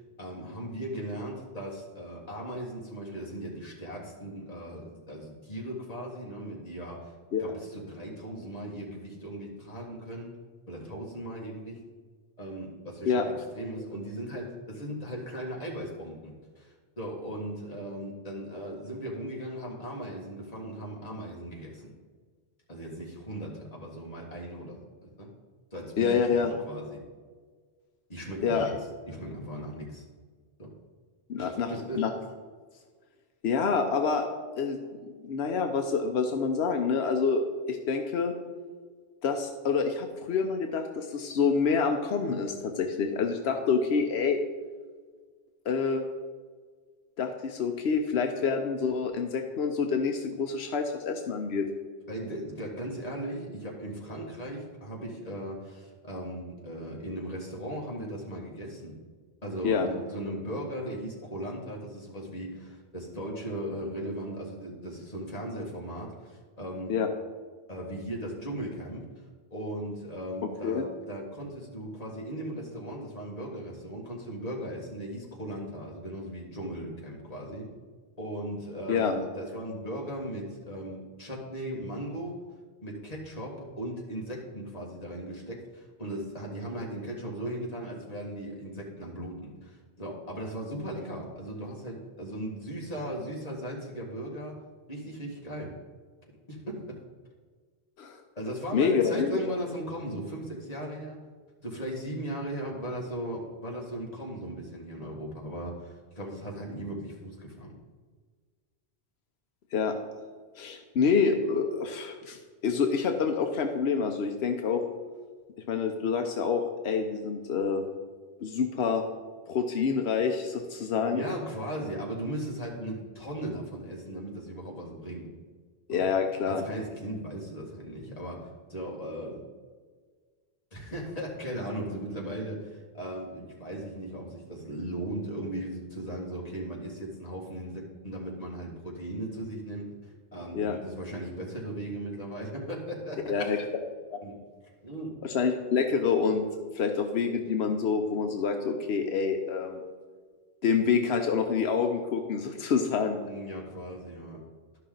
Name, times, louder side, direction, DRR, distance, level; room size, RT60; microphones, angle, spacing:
voice 1, 0.2-7.1 7.4-10.3 10.7-11.8 12.4-21.9 22.7-25.3 25.7-27.0 28.1-28.7 29.1-30.0 30.6-30.7 31.4-32.1 52.1-59.0 59.4-66.9 67.7-69.3 69.5-77.7 78.2-82.4 82.8-94.6 94.9-95.8 96.5-97.0 98.4-101.2 101.6-107.7 121.1-125.3 125.9-126.1 126.5-129.4 130.7-143.6 144.2-144.4 144.8-145.2 153.2-154.4, right 1 dB, 40° left, -3 dB, 1.9 m, -37 dB
voice 2, 26.0-26.5 28.4-28.7 31.3-31.7 32.0-32.1 33.4-34.3 34.5-38.3 39.2-44.4 45.7-46.1 47.2-51.7 59.6-59.9 66.9-67.1 70.6-70.8 78.9-79.1 98.0-98.2 98.7-99.4 109.7-109.9 110.6-112.4 112.6-114.8 115.7-117.8 118.4-119.0 119.5-121.2 125.9-126.6 140.5-140.8 143.3-143.6 144.1-144.2 145.2-146.4 146.7-149.8 150.6-153.2, left 5 dB, 85° left, 5 dB, 1.0 m, -27 dB
12.0 x 5.7 x 3.8 m, 1.5 s
omnidirectional pair, 1.0 m